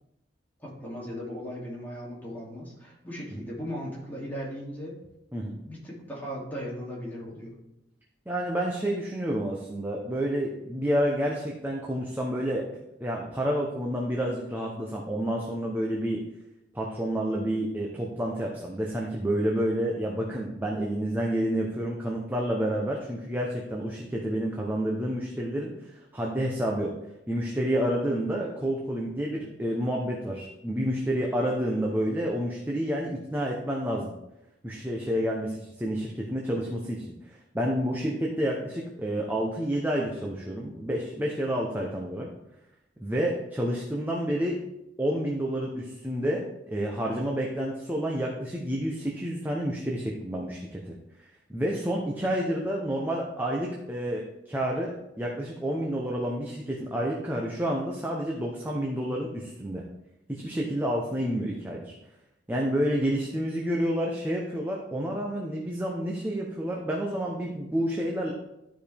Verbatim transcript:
patlamaz ya da bu olay benim ayağıma dolanmaz. Bu şekilde bu mantıkla ilerleyince Hı hı. bir tık daha dayanılabilir oluyor. Yani ben şey düşünüyorum aslında. Böyle bir ara gerçekten konuşsam böyle yani para bakımından birazcık rahatlasam ondan sonra böyle bir patronlarla bir e, toplantı yapsam desem ki böyle böyle ya bakın ben elinizden geleni yapıyorum kanıtlarla beraber çünkü gerçekten o şirkete benim kazandırdığım müşterilerin haddi hesabı yok. Bir müşteriyi aradığında cold calling diye bir e, muhabbet var. Bir müşteriyi aradığında böyle o müşteriyi yani ikna etmen lazım. Müşteri şeye gelmesi için, senin şirketinde çalışması için. Ben bu şirkette yaklaşık e, altı yedi aydır çalışıyorum. beş ya da altı ay tam olarak. Ve çalıştığımdan beri on bin doların üstünde e, harcama beklentisi olan yaklaşık yedi yüz sekiz yüz tane müşteri çektim ben bu şirkete. Ve son iki aydır da normal aylık e, karı yaklaşık on bin dolar olan bir şirketin aylık karı şu anda sadece doksan bin doların üstünde. Hiçbir şekilde altına inmiyor iki aydır. Yani böyle geliştiğimizi görüyorlar, şey yapıyorlar. Ona rağmen ne bir zam ne şey yapıyorlar. Ben o zaman bir bu şeyler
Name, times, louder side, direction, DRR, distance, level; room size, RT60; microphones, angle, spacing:
voice 1, 0.6-4.9 5.7-7.5, equal, 10° left, -6 dB, 2.7 m, -37 dB
voice 2, 8.3-12.7 13.0-16.2 16.7-26.9 27.3-34.1 34.6-37.0 37.5-42.3 43.0-44.6 45.0-50.9 51.5-59.8 60.3-61.9 62.5-68.3, equal, 10° right, -2 dB, 0.8 m, -29 dB
12.5 x 4.9 x 3.5 m, 0.89 s
head